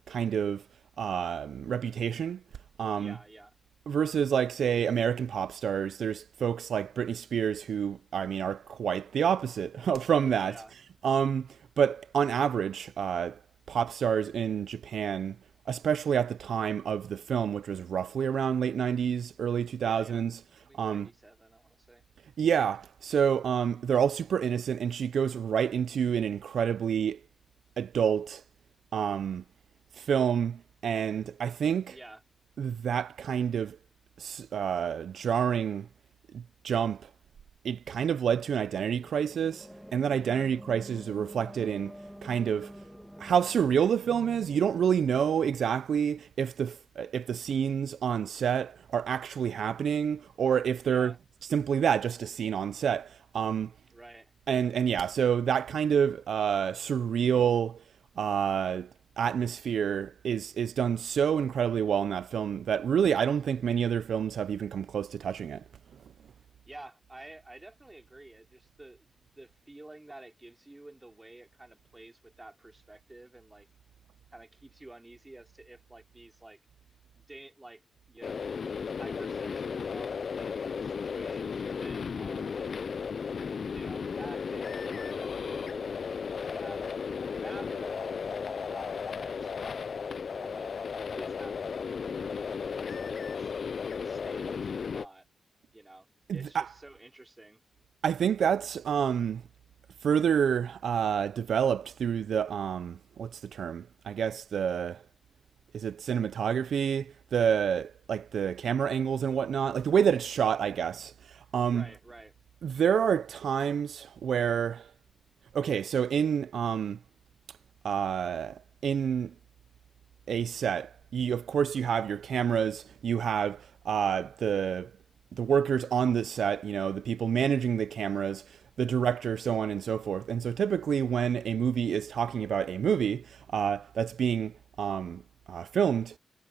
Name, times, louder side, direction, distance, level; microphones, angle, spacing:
voice 1, 0.1-0.6 1.0-2.4 2.8-3.1 3.9-10.6 11.0-11.5 11.8-13.4 13.7-15.4 15.7-20.4 20.8-21.1 22.4-27.2 27.8-28.4 28.9-29.4 29.9-32.0 32.6-33.8 34.2-35.9 36.3-37.1 37.6-41.9 42.2-42.7 43.2-51.1 51.5-53.7 54.5-57.8 58.2-58.9 59.2-65.6 96.3-96.7 98.0-99.4 100.0-105.0 105.7-111.8 112.6-114.9 115.5-117.0 117.8-119.3 120.3-124.9 125.3-135.2 135.5-136.1, right 8 dB, 80° right, 0.5 m, -28 dB
voice 2, 2.9-3.5 10.2-10.7 19.8-20.2 20.6-22.0 25.5-25.8 31.9-32.2 40.1-40.5 50.8-51.2 53.9-54.3 66.6-69.1 69.4-73.7 74.3-76.6 77.3-77.8 78.1-78.5 79.0-82.7 83.7-86.8 87.3-93.5 94.0-95.2 95.7-96.1 96.3-97.6 111.7-112.3, right 2 dB, 20° right, 5.1 m, -50 dB
sound 1, 38.2-45.6, equal, ahead, 1.7 m, -49 dB
sound 2, 78.2-95.1, left 6 dB, 65° left, 0.4 m, -35 dB
cardioid pair, 70°, 0 cm